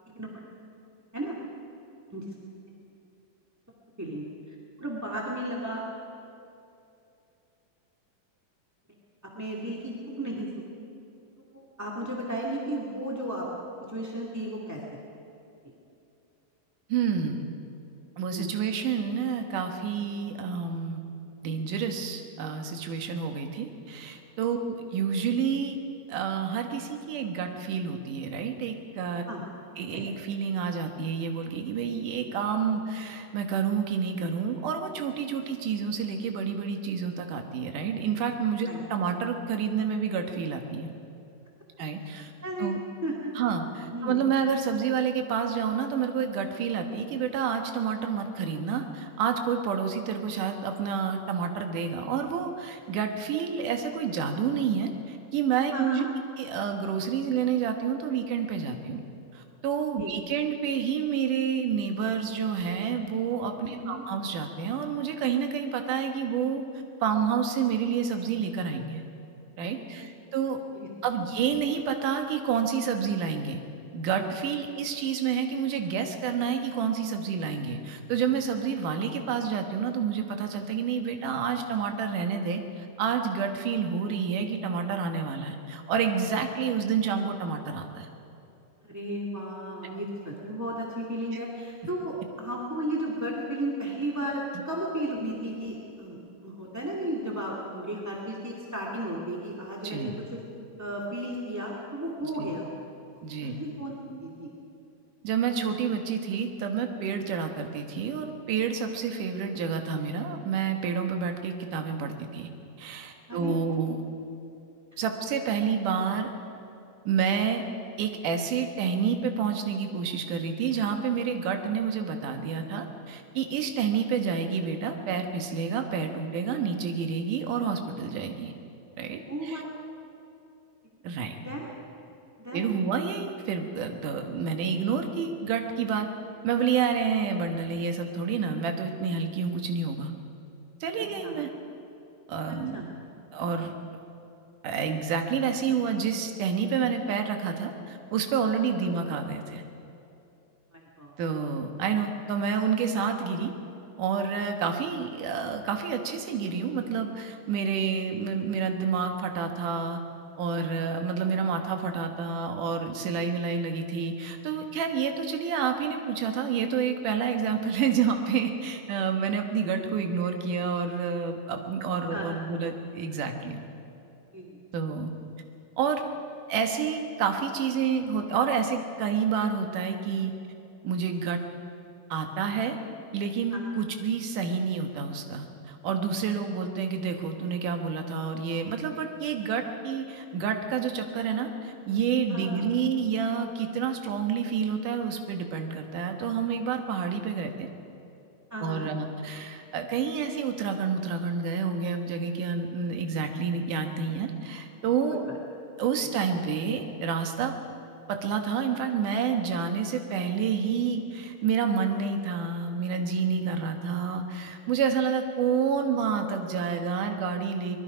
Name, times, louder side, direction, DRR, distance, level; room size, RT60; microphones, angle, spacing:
voice 1, 4.8-5.8 9.3-10.5 11.5-13.5 13.8-14.8 18.3-18.5 29.3-29.4 29.9-30.0 38.6-38.8 42.4-42.7 43.0-43.3 43.9-44.3 55.7-56.1 60.0-60.2 63.6-64.0 69.8-69.9 70.7-70.9 88.9-96.2 96.4-100.1 100.8-102.6 103.4-104.5 113.3-113.5 129.3-129.7 131.4-131.7 132.4-132.6 141.0-141.3 142.5-142.9 148.6-148.9 150.7-151.1 172.1-172.3 174.3-174.6 183.5-183.6 186.5-186.6 192.3-192.6 198.5-198.9 205.1-205.4 206.0-206.1, right 1 dB, 10° right, -4 dB, 1.0 m, -34 dB
voice 2, 16.9-17.4 18.2-21.0 21.4-25.8 26.1-29.2 29.8-40.9 41.8-42.3 42.6-42.8 43.4-56.1 56.4-59.0 59.3-66.6 67.0-69.0 69.6-70.6 71.0-73.6 73.9-88.1 99.8-100.2 102.4-102.5 103.2-103.6 105.2-112.5 112.8-114.0 115.0-116.3 117.1-117.6 118.0-128.5 129.0-129.6 131.0-131.4 132.5-136.1 136.4-140.1 140.8-141.5 142.3-142.8 143.3-143.7 144.6-149.6 151.2-153.5 154.0-160.0 160.4-173.7 174.7-175.1 175.8-176.1 176.5-180.3 180.8-181.4 182.1-182.8 183.1-197.7 198.6-205.2 205.8-207.5 208.1-217.8, right 6 dB, 60° right, 5 dB, 2.7 m, -29 dB
24.5 x 21.0 x 5.2 m, 2.7 s
omnidirectional pair, 4.5 m